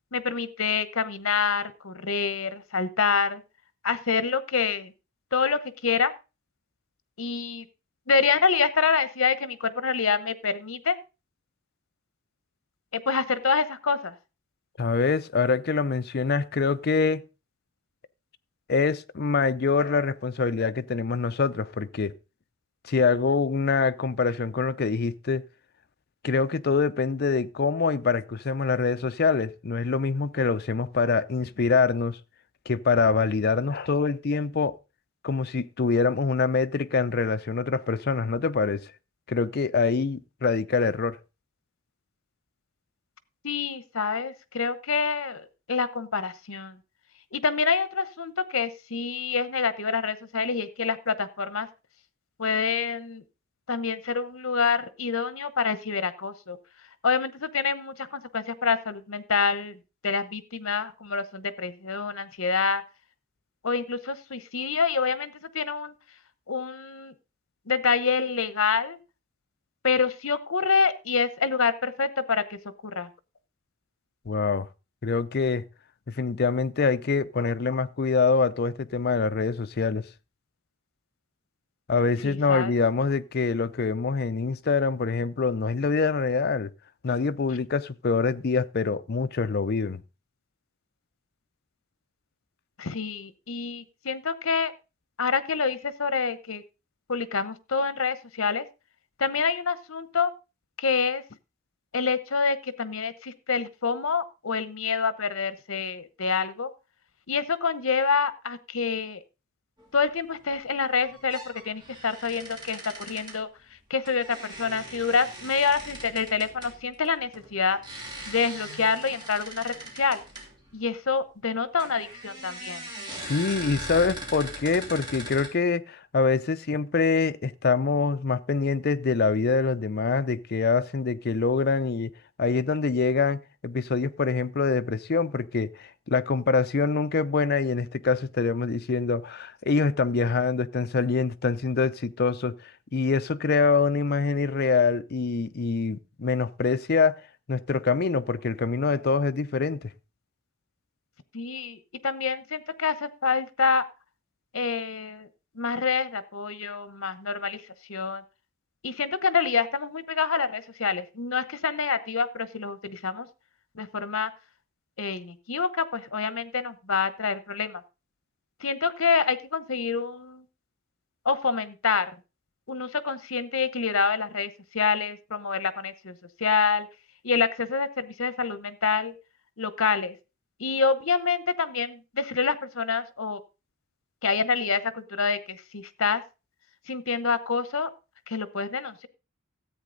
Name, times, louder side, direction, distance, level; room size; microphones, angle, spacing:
voice 1, 0.1-3.4 3.8-4.9 5.3-6.1 7.2-7.6 8.1-11.0 12.9-14.1 43.4-46.8 47.3-51.7 52.4-53.2 53.7-56.6 57.0-59.8 60.0-62.8 63.6-65.9 66.5-67.1 67.7-69.0 69.8-73.1 82.2-82.7 92.8-94.7 95.2-96.6 97.1-98.7 99.2-100.3 100.8-101.2 101.9-106.7 107.3-109.2 109.9-113.5 113.9-117.8 118.3-120.2 120.7-122.9 151.3-153.9 154.5-155.3 155.5-157.6 157.9-158.2 158.8-163.3 163.7-164.3 165.0-167.8 168.6-170.4 171.2-172.1 172.7-176.9 177.2-179.1 179.6-180.2 180.6-183.4 184.2-186.2 186.9-187.9 188.3-189.1, left 5 dB, 75° left, 0.9 m, -26 dB
voice 2, 14.8-17.2 18.7-22.1 22.8-25.4 26.2-32.2 32.7-34.7 35.2-38.8 39.3-41.2 74.3-74.7 75.0-75.6 76.2-80.1 81.9-86.7 87.0-90.0 123.2-132.1 132.4-142.5 142.9-147.2 147.5-149.8, left 4 dB, 50° left, 0.5 m, -25 dB
sound 1, 109.8-110.1 110.5-110.6 111.0-113.4 114.0-120.8 121.8-125.5, right 1 dB, 20° right, 2.9 m, -40 dB
13.5 x 8.4 x 3.9 m
head